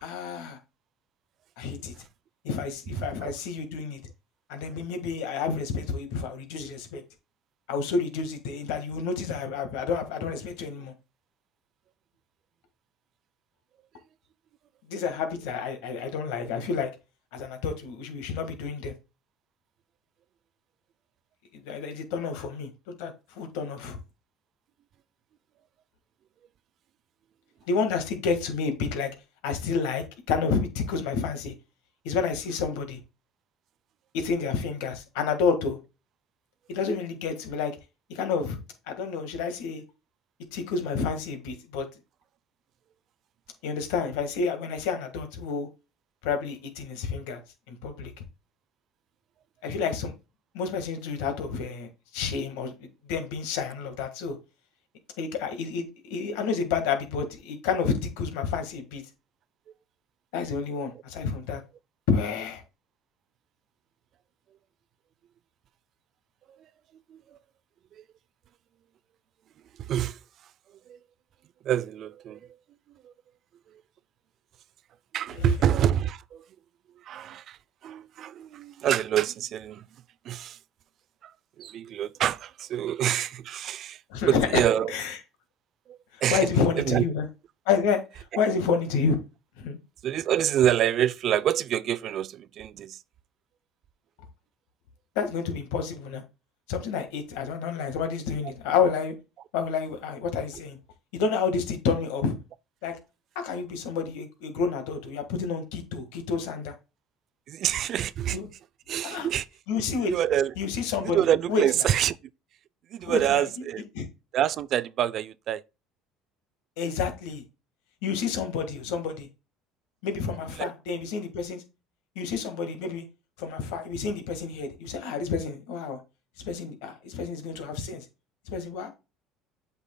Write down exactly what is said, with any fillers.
Ah, I hate it. If I s- if I, if I see you doing it, and then maybe I have respect for you before I reduce the respect. I also reduce it eh, that you will notice that I, I, I don't have, I don't respect you anymore. These are habits that I, I, I don't like. I feel like as an adult we should, we should not be doing them. It- It's a turn off for me. Total full turn off. The one that still gets to me a bit like I still like kind of it tickles my fancy is when I see somebody eating their fingers. An adult though, it doesn't really get to me like it kind of I don't know, should I say it tickles my fancy a bit, but you understand if I say when I see an adult who probably eating his fingers in public, I feel like some most persons do it out of uh, shame or them being shy and all of that. So it, it, it, it, I know it's a bad habit, but it kind of tickles my fancy a bit. That's the only one. Aside from that, That's a lot too. That's a lot, sincerely. A big lot. So, but yeah, why is it funny let to me. you, man? Why, why, why is it funny to you? So this all this is a like red flag. What if your girlfriend was to be doing this? That's going to be impossible now. Something I ate, I don't, don't like. Somebody's doing it. How will I? Why will I? I- What are you saying? You don't know how this thing turn me off. Like, how can you be somebody a, a grown adult? You are putting on keto, keto sanda. Is You, ah, you see it the one it. that You see is it the one somebody. that look like Wait now. sack? Is it the one Wait that now. has You, uh, you, that has something at the back that you tie? exactly. You see somebody, somebody maybe from Like afar. Then you see the person's. You see somebody maybe from afar. You see the person head. You say, ah, this person. Wow, this person. Ah, this person is going to have sense. This person. Wow.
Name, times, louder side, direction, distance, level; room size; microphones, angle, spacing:
voice 1, 0.0-0.6 1.6-1.9 2.4-4.0 4.5-7.0 7.7-10.9 14.9-16.9 17.3-18.9 21.6-24.0 27.7-29.1 29.4-31.5 32.0-33.0 34.1-35.8 36.7-37.7 38.1-38.6 38.9-39.8 40.5-41.8 43.6-45.7 46.2-47.4 47.7-48.1 49.6-50.1 50.5-54.4 55.2-59.0 60.3-61.6 62.1-62.6 75.4-75.6 84.1-84.6 84.9-85.2 86.1-87.3 87.6-89.2 89.6-89.8 95.1-96.2 96.7-99.1 99.5-100.8 101.1-102.4 102.8-103.0 103.3-106.7 108.3-108.5 109.0-109.3 109.7-110.1 110.6-111.2 111.5-111.6 113.0-113.4 113.9-114.1 116.8-117.4 118.0-119.3 120.0-121.6 122.1-123.1 123.4-126.0 126.4-128.0 128.5-128.9, left 5 dB, 85° left, 1.6 m, -29 dB
voice 2, 69.8-70.2 70.9-71.0 71.6-72.4 73.0-73.1 75.1-76.4 77.0-77.6 77.8-79.9 80.2-80.6 81.2-81.3 81.6-84.9 85.9-86.5 86.8-87.0 90.0-93.0 107.5-108.4 108.9-109.5 110.0-110.5 111.0-112.2 112.9-113.8 114.3-115.6 120.6-120.7, right 10 dB, 55° right, 0.4 m, -26 dB
8.1 x 5.4 x 2.2 m
supercardioid pair, 105°, 0 cm